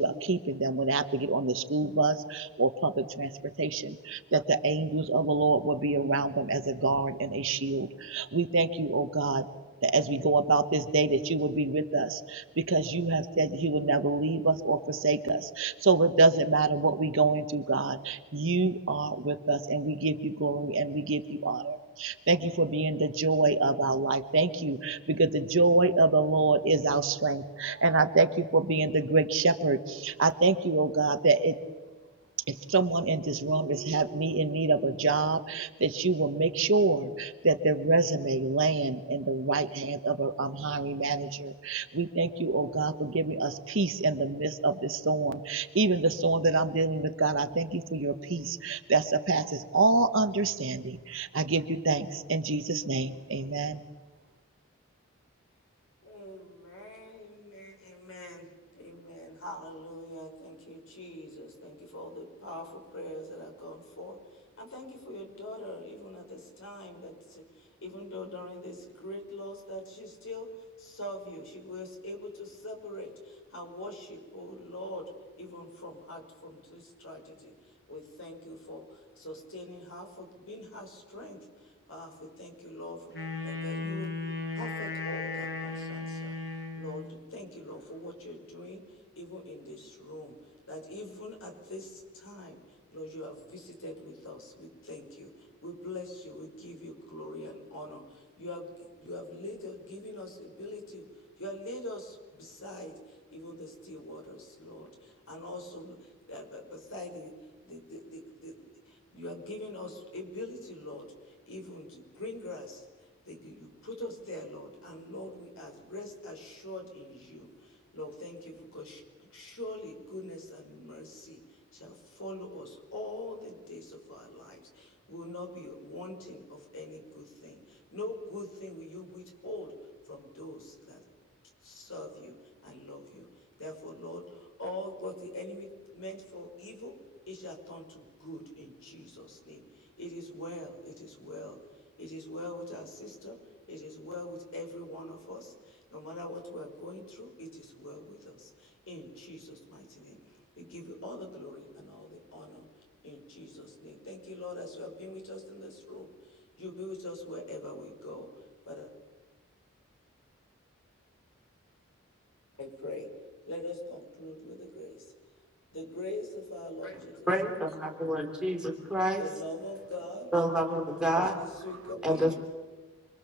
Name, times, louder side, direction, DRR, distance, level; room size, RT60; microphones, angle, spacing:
voice 1, 0.0-3.3 3.6-9.5 9.8-31.5 32.5-53.8 171.2-171.3, right 3 dB, 70° right, 10 dB, 1.2 m, -26 dB
voice 2, 56.0-84.2 84.5-107.3 107.6-108.5 108.9-119.0 119.3-129.7 130.0-131.0 131.6-132.3 132.6-133.3 133.6-137.0 137.3-141.6 142.0-143.4 143.7-152.7 153.0-158.9 162.6-163.1 163.5-165.1 165.7-167.3 169.2-170.3 171.2-172.4, left 1 dB, 80° left, 2 dB, 5.5 m, -43 dB
Wind instrument woodwind instrument, 83.1-87.1, left 3 dB, 50° left, 5.7 m, -36 dB
voice 3, 167.3-169.2 170.3-171.3 172.0-172.3, equal, 5° right, 0 dB, 3.1 m, -28 dB
28.5 x 23.0 x 7.2 m, 1.3 s
head